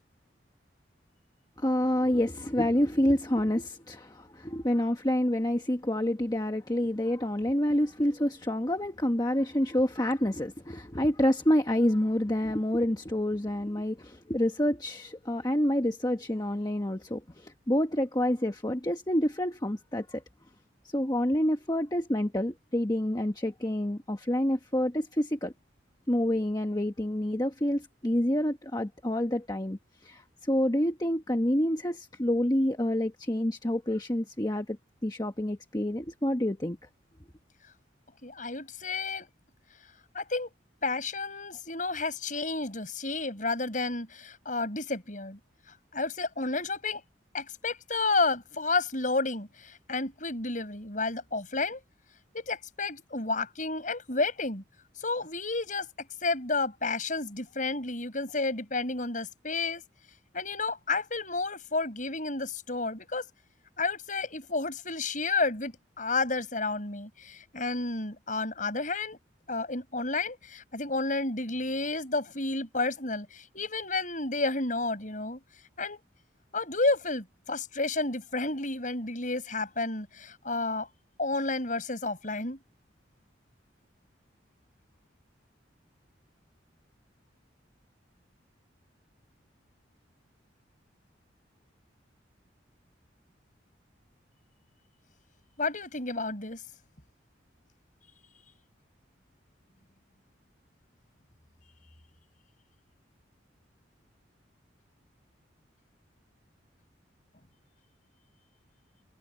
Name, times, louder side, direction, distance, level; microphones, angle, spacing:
voice 1, 1.6-20.2 20.9-25.5 26.1-34.8 35.0-36.8, left 1 dB, 20° left, 1.3 m, -28 dB
voice 2, 38.2-39.3 40.1-40.5 40.8-45.4 45.9-47.0 47.3-51.8 52.3-54.6 55.0-59.8 60.3-63.2 63.8-69.2 69.5-75.4 75.8-76.0 76.5-80.9 81.2-82.6 95.6-96.6, left 3 dB, 45° left, 6.8 m, -31 dB
head